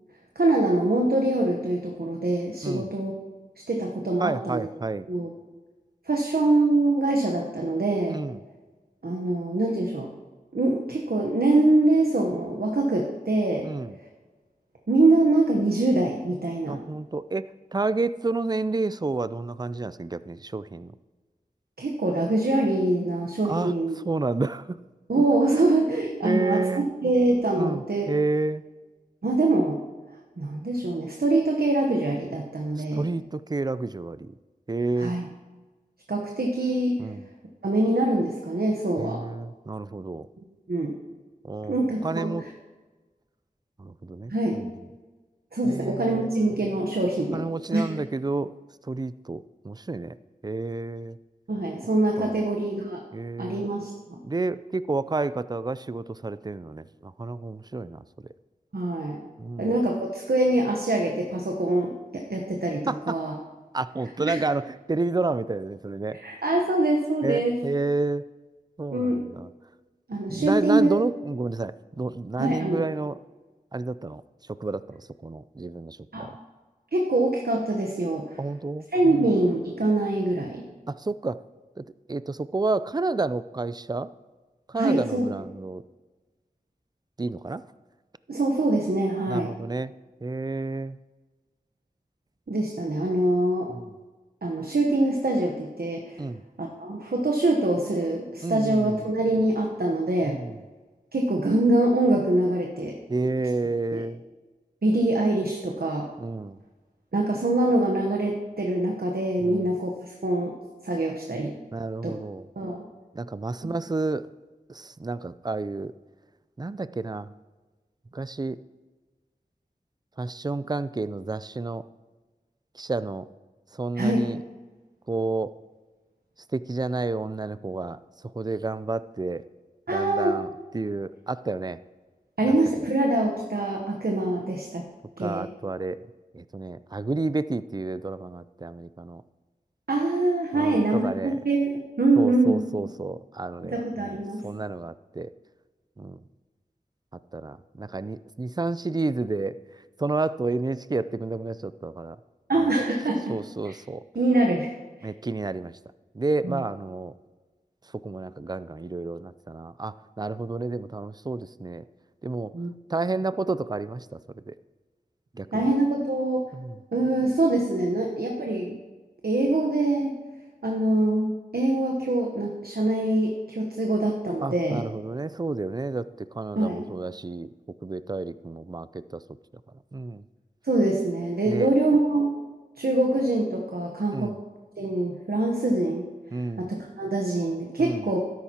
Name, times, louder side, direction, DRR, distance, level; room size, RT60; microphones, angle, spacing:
voice 1, 0.4-3.1 3.7-4.7 5.1-5.3 6.1-8.2 9.0-10.1 10.5-13.7 14.9-16.8 21.8-24.0 25.1-28.1 29.2-29.8 30.4-33.0 35.0-35.2 36.1-37.0 37.6-39.2 40.4-40.9 41.7-42.3 44.3-44.6 45.5-47.4 47.7-47.8 51.5-53.0 53.4-54.2 58.7-59.2 59.6-63.3 64.2-64.4 66.1-67.6 68.9-69.2 70.1-70.9 72.4-72.9 76.1-76.3 76.9-78.4 78.9-80.6 84.8-85.3 88.3-89.5 92.5-93.7 94.4-96.2 96.6-100.4 101.1-103.0 104.8-106.1 107.1-110.5 110.8-111.5 112.0-112.2 112.6-112.8 124.0-124.2 129.9-130.4 132.4-134.8 135.2-135.5 139.9-142.6 143.6-144.4 152.5-153.3 153.7-153.8 154.1-154.7 156.4-156.6 162.5-162.7 165.5-166.4 166.9-168.8 169.2-170.1 170.6-174.8 176.6-176.8 180.6-182.3 182.8-184.3 184.8-186.0 186.3-188.2, right 2 dB, 90° right, 1 dB, 1.0 m, -24 dB
voice 2, 4.2-5.1 8.1-8.4 13.6-13.9 16.7-20.9 23.4-23.7 24.1-24.8 25.6-25.7 26.2-26.9 27.6-28.6 32.9-34.3 34.7-35.2 37.0-37.2 39.0-40.3 41.4-42.4 43.8-44.7 45.6-46.3 47.3-48.5 48.8-50.1 50.4-51.2 52.2-52.4 53.1-53.7 54.2-58.0 59.4-59.7 62.9-63.2 63.7-66.2 67.2-68.2 68.8-69.5 70.3-73.2 73.7-74.2 74.5-76.4 78.4-79.3 80.9-81.5 81.8-84.1 84.7-85.8 87.2-87.6 89.3-89.9 90.2-91.0 93.7-93.9 96.2-96.4 98.4-99.0 100.2-100.6 103.1-104.2 106.2-106.6 109.4-109.7 111.7-112.4 113.1-114.3 114.7-115.9 116.6-117.3 118.1-118.6 120.2-121.8 122.7-123.3 123.7-124.4 125.1-125.5 126.5-129.4 129.9-131.8 135.2-136.1 136.3-139.2 140.5-141.4 142.2-145.3 146.0-146.2 147.3-152.2 152.6-152.7 153.3-154.0 155.0-155.7 156.1-157.1 157.9-161.9 162.2-162.5 162.9-164.2 164.5-164.6 165.3-165.7 166.5-166.8 174.4-177.5 177.8-179.2 179.9-180.2 181.5-181.7 184.1-184.4 186.3-186.7 187.8-188.1, right 3 dB, 25° right, 16 dB, 0.4 m, -30 dB
12.5 x 10.5 x 2.9 m, 1.3 s
wide cardioid pair, 45°, 15 cm